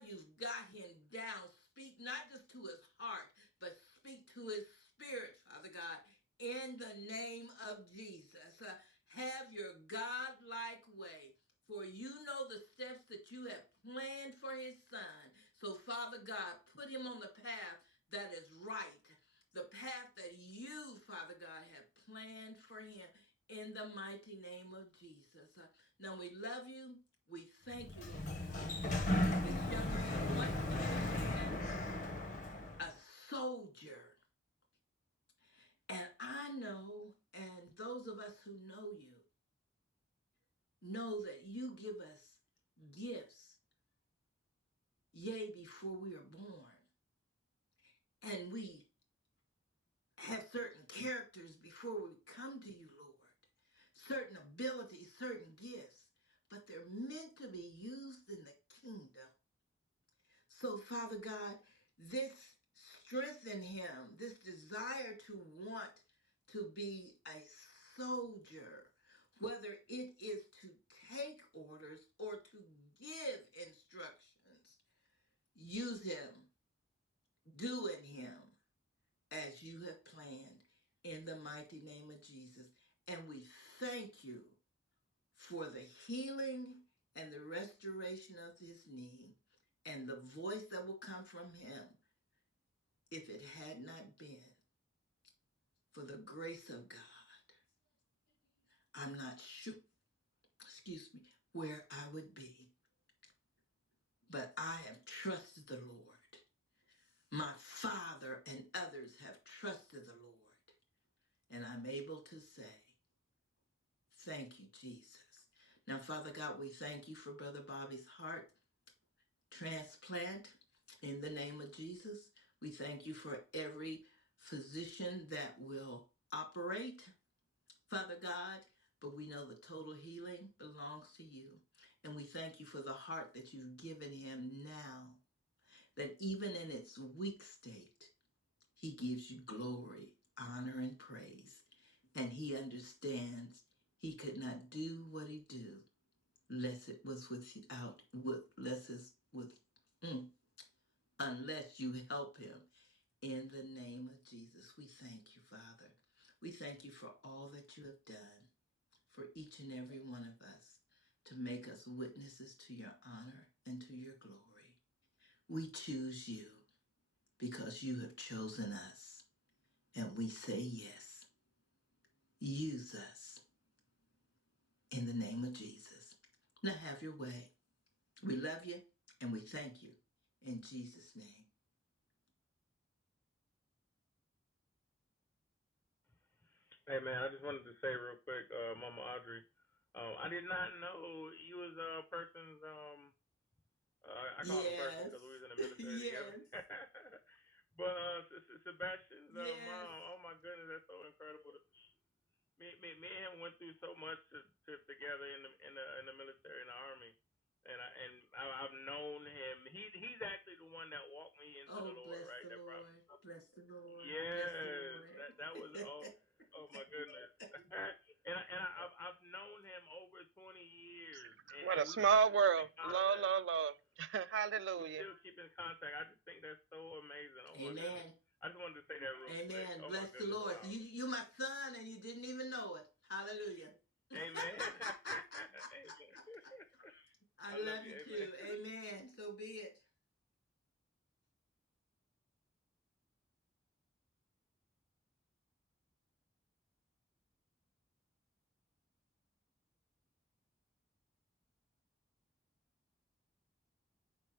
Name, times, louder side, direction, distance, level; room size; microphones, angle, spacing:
voice 1, 0.0-11.3 11.7-17.8 18.1-19.1 19.5-27.0 27.3-29.1 29.4-31.6 32.8-34.1 35.4-39.2 40.8-42.3 42.8-43.5 45.1-46.8 47.8-47.9 48.2-48.8 50.2-53.3 53.7-56.0 56.5-59.3 60.3-65.9 66.5-74.7 75.6-76.4 77.5-78.5 79.3-80.6 81.0-82.7 83.1-84.5 85.4-86.8 87.1-89.3 89.8-91.9 93.1-94.5 95.9-97.6 98.9-99.8 100.6-102.7 104.3-106.4 107.3-110.5 111.5-112.8 114.2-118.4 119.5-120.6 121.0-126.0 126.3-127.1 127.9-128.6 129.0-135.2 135.7-138.1 138.8-140.1 140.4-143.6 144.0-145.8 146.5-149.5 150.0-150.3 151.2-153.0 153.2-155.9 156.2-158.5 159.1-160.8 161.2-164.7 165.2-166.6 167.4-169.2 169.9-171.2 172.4-173.4 174.9-176.1 176.6-177.5 178.2-178.8 179.2-179.9 180.4-181.5 194.4-195.1 195.6-196.4 199.3-199.9 211.7-215.2 215.5-216.1 227.5-228.1 229.3-233.8 234.1-236.5 236.9-237.1 237.4-239.7, equal, 70° left, 2.3 m, -45 dB
Sliding door, 27.7-32.9, left 1 dB, 45° left, 0.8 m, -36 dB
voice 2, 186.5-189.4 189.9-193.1 194.0-201.9 202.6-207.1 207.6-212.8 213.1-213.2 214.0-216.1 216.5-222.2 222.8-223.4 224.8-228.0 228.4-230.7 234.1-236.9 237.5-238.6, left 1 dB, 15° left, 0.4 m, -47 dB
voice 3, 221.6-225.0, right 7 dB, 80° right, 0.4 m, -32 dB
4.9 x 4.4 x 4.6 m
head